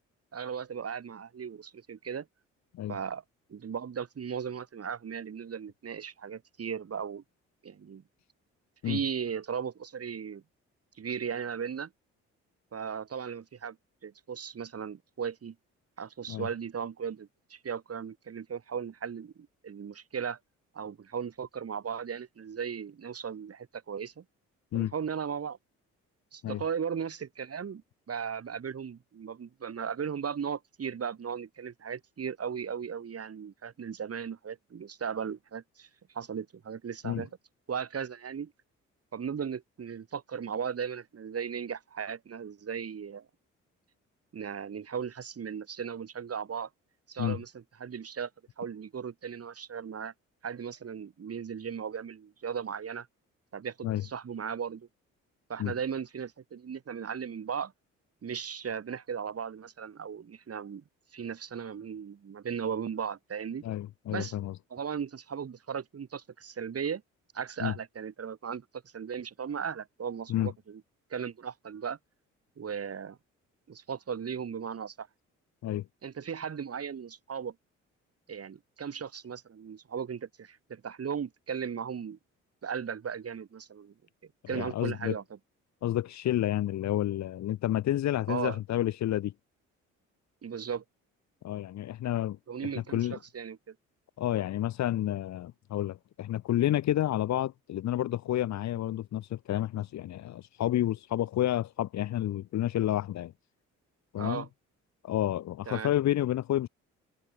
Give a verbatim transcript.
اغلب الوقت ببقى قاعد مع اهلي واسرتي وكده. ايوه. فبفضل في معظم الوقت معاهم، يعني بنفضل نتناقش في حاجات كتير بقى و... يعني امم. في ترابط اسري كبير يعني ما بيننا. فطبعا لما في حاجه تخص مثلا اخواتي، حاجه تخص ايوه. والدي، طبعا كلنا بنتناقش فيها وكلنا بنتكلم فيها ونحاول نحل المشكله، او بنحاول نفكر مع بعض يعني احنا ازاي نوصل لحته كويسه، امم. ونحاول نلعب مع بعض. ايوه. اصدقائي برضه نفس الكلام، ب- بقابلهم ب- لما بقابلهم بقى بنقعد كتير بقى، بنقعد نتكلم في حاجات كتير قوي قوي قوي، يعني حاجات من زمان وحاجات في المستقبل وحاجات حصلت وحاجات لسه امم. هتحصل وهكذا يعني. فبنفضل نت- نفكر مع بعض دايما احنا ازاي ننجح في حياتنا، ازاي ن- يعني نحاول نحسن من نفسنا ونشجع بعض. سواء لو امم. مثلا في حد بيشتغل فبيحاول يجر التاني ان هو يشتغل معاه، حد مثلا بينزل جيم او بيعمل رياضة معينة فبياخد ايوه. صاحبه معاه برضه. فاحنا امم. دايما فينا الحته دي ان احنا بنعلم من بعض، مش بنحقد على بعض مثلا، او ان احنا في نفسنا ما بين ما بيننا وما بين بعض، فاهمني. ايوه. ايوه بس فاهم قصدي. طبعا انت اصحابك بتخرج فيهم طاقتك السلبيه، عكس امم. اهلك. يعني انت لما يكون عندك طاقه سلبيه مش هتقعد مع اهلك، تقعد مع امم. اصحابك عشان تتكلم براحتك بقى و- وتفضفض ليهم بمعنى اصح. ايوه. انت في حد معين من صحابك، يعني كم شخص مثلا من صحابك انت بترتاح بترتاح لهم تتكلم معاهم بقلبك بقى جامد مثلا، تتكلم معاهم في كل حاجه قصدك يعتبر؟ قصدك الشله، يعني اللي هو ال- اللي انت لما تنزل هتنزل اه عشان تقابل الشله دي. بالظبط. اه يعني احنا مكونين احنا من كام كل شخص يعني وكده؟ اه يعني مثلا آه، هقول لك احنا كلنا كده على بعض، لان انا برضه اخويا معايا برضه في نفس الكلام. احنا س- يعني اصحابي واصحاب اخويا اصحاب، يعني احنا ال- كلنا شله واحده يعني. تمام. اه اه اخر تمام. فرق بيني وبين اخويا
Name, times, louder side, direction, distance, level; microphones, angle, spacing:
voice 1, 0.3-2.3 2.9-3.2 3.5-7.2 7.6-8.0 8.8-10.4 11.0-11.9 12.7-13.8 14.0-15.6 16.0-20.4 20.7-24.2 24.7-25.6 26.3-27.8 28.1-35.9 36.1-37.3 37.7-38.5 39.1-43.3 44.3-46.7 47.1-48.3 48.6-50.1 50.4-53.1 53.5-54.9 55.5-57.7 58.2-60.8 61.1-63.7 64.1-64.4 64.7-67.0 67.3-70.8 71.1-72.0 72.6-73.2 73.7-75.1 76.0-77.6 78.3-82.2 82.6-83.9 84.5-85.2 88.3-88.6 90.4-90.8 92.5-93.8 104.2-104.5 105.7-105.9, right 7 dB, 45° right, 2.0 m, -37 dB
voice 2, 63.6-64.5 67.6-67.7 70.3-70.5 75.6-75.9 84.5-85.2 85.8-89.3 91.4-92.4 92.9-93.2 94.2-103.3 104.1-104.4 105.0-106.7, left 13 dB, 50° left, 0.7 m, -30 dB
hypercardioid pair, 50°, 35 cm